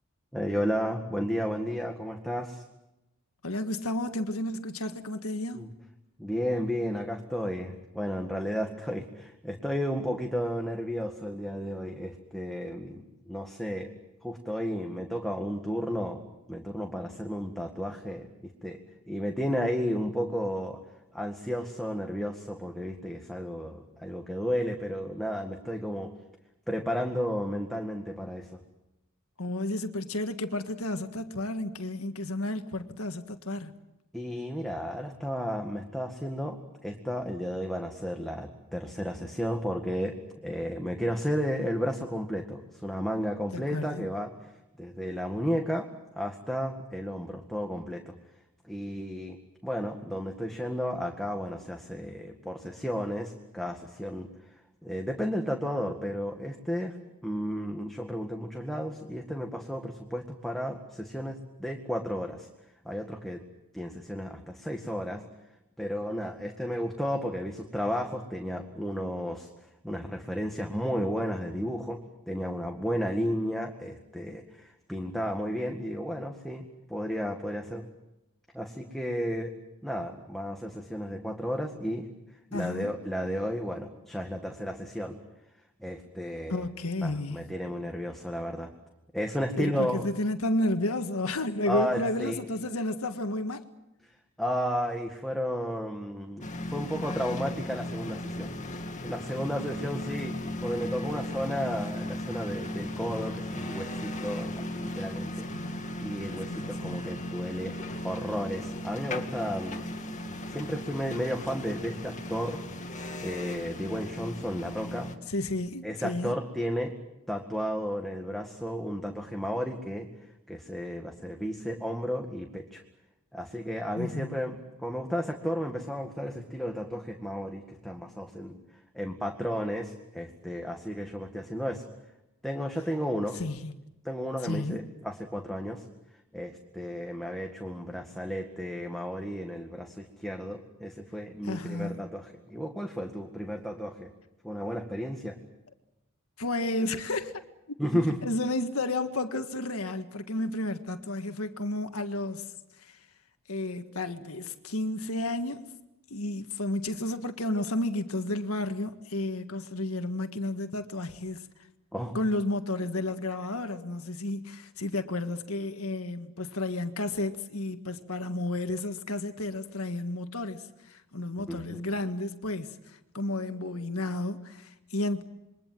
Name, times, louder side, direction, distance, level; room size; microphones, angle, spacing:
voice 1, 0.3-2.6 5.5-5.7 6.2-13.9 14.2-16.2 16.5-18.8 19.1-20.8 21.1-26.1 26.7-28.6 34.1-40.2 40.4-44.3 44.8-45.9 46.1-48.2 48.7-49.4 49.6-54.3 54.8-57.0 57.2-62.5 62.8-63.4 63.7-65.2 65.8-69.5 69.8-77.8 78.5-79.5 79.8-82.1 82.5-85.2 85.8-86.6 87.0-88.7 89.1-90.1 91.7-92.4 94.4-98.5 99.0-107.8 108.0-109.8 110.5-112.6 113.2-115.1 115.8-116.9 117.3-120.1 120.5-122.8 123.3-128.6 128.9-131.8 132.4-133.4 134.0-135.8 136.3-144.1 144.4-145.4 147.8-148.2 161.9-162.1 171.5-171.8, equal, ahead, 1.8 m, -33 dB
voice 2, 3.4-5.7 29.4-33.7 43.5-44.1 82.5-83.0 86.5-87.5 89.6-93.6 105.4-105.9 106.5-107.1 115.3-116.3 124.0-124.5 133.3-133.8 134.4-134.8 141.4-142.0 146.4-147.3 147.9-152.5 152.8-153.0 153.5-155.7 156.1-161.5 162.1-175.2, left 2 dB, 75° left, 1.8 m, -32 dB
sound 1, 96.4-115.2, left 1 dB, 35° left, 2.2 m, -36 dB
28.0 x 23.0 x 7.6 m
head